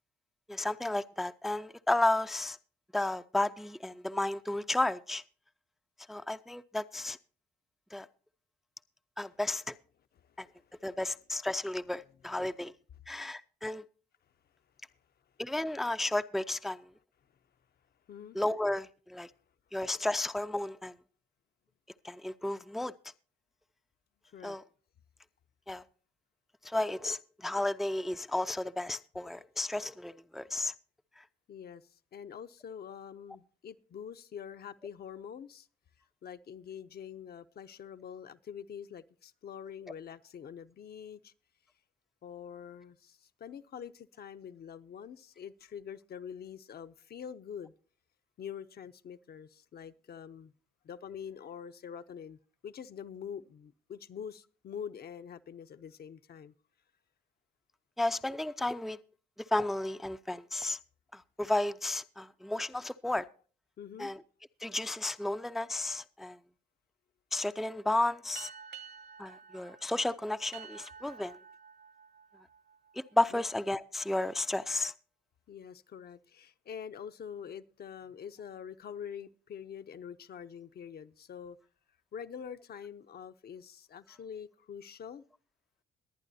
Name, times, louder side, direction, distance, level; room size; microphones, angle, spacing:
voice 1, 0.5-2.6 2.9-5.2 6.1-7.2 7.9-8.1 9.2-9.8 10.4-10.5 10.8-12.7 13.1-13.8 15.4-16.8 18.3-19.3 19.7-20.9 22.0-22.9 24.4-24.6 25.7-25.8 26.6-30.7 58.0-59.0 59.5-60.8 61.1-63.3 64.0-64.2 64.6-66.4 67.3-68.5 69.2-71.4 72.9-74.9, left 2 dB, ahead, 0.4 m, -33 dB
voice 2, 10.2-10.8 18.1-18.4 24.3-24.6 31.5-35.7 36.2-41.3 42.2-47.7 48.4-50.5 50.8-52.4 52.6-56.5 63.8-64.1 73.3-73.4 75.5-81.6 82.1-85.2, left 8 dB, 50° left, 0.7 m, -45 dB
sound 1, 68.3-73.4, right 7 dB, 55° right, 1.2 m, -51 dB
22.0 x 9.0 x 2.7 m
cardioid pair, 90°, 20 cm